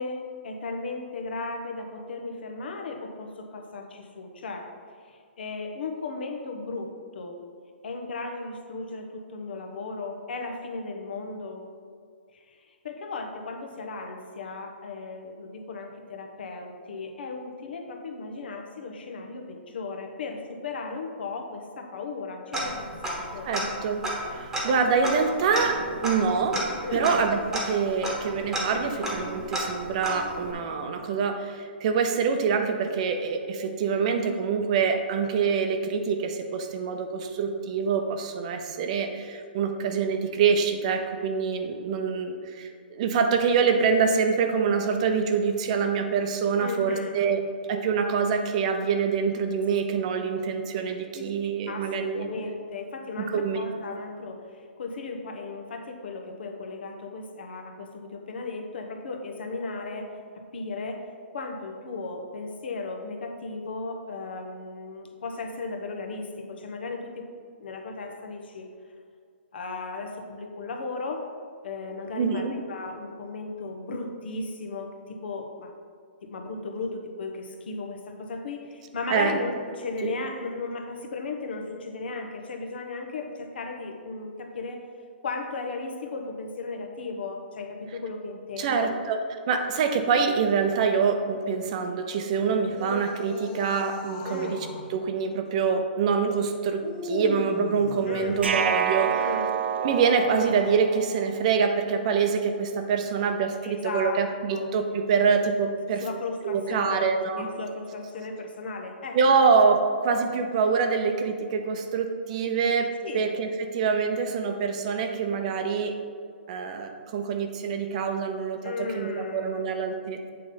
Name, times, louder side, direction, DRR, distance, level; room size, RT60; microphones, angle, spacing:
voice 1, 0.0-4.7 5.1-7.4 7.8-11.6 12.3-23.5 26.8-27.2 46.6-47.2 51.1-60.1 60.4-61.0 61.3-67.3 67.6-68.7 69.5-71.3 71.6-75.7 76.2-84.8 85.2-89.0 94.3-94.6 98.1-98.4 99.1-99.5 103.6-104.7 106.0-109.2 113.0-113.3 118.6-119.7, left 3 dB, 65° left, 3 dB, 1.1 m, -36 dB
Tick-tock, 22.5-23.3 23.5-23.6 24.0-30.5, right 1 dB, 5° right, 1.2 m, -32 dB
voice 2, 23.5-26.6 26.9-47.4 47.7-52.3 53.3-53.6 72.2-72.5 79.1-79.4 80.0-80.1 88.6-89.2 89.5-94.6 94.9-99.3 99.8-106.0 106.4-107.5 109.1-115.9 116.5-120.3, right 5 dB, 40° right, 6 dB, 0.7 m, -25 dB
sound 1, 92.6-94.9 96.8-98.6 100.2-100.7, left 3 dB, 30° left, 0.8 m, -38 dB
sound 2, 98.4-101.5, right 8 dB, 85° right, 0.5 m, -28 dB
8.3 x 3.8 x 5.2 m, 2.2 s
hypercardioid pair, 160°, 6 cm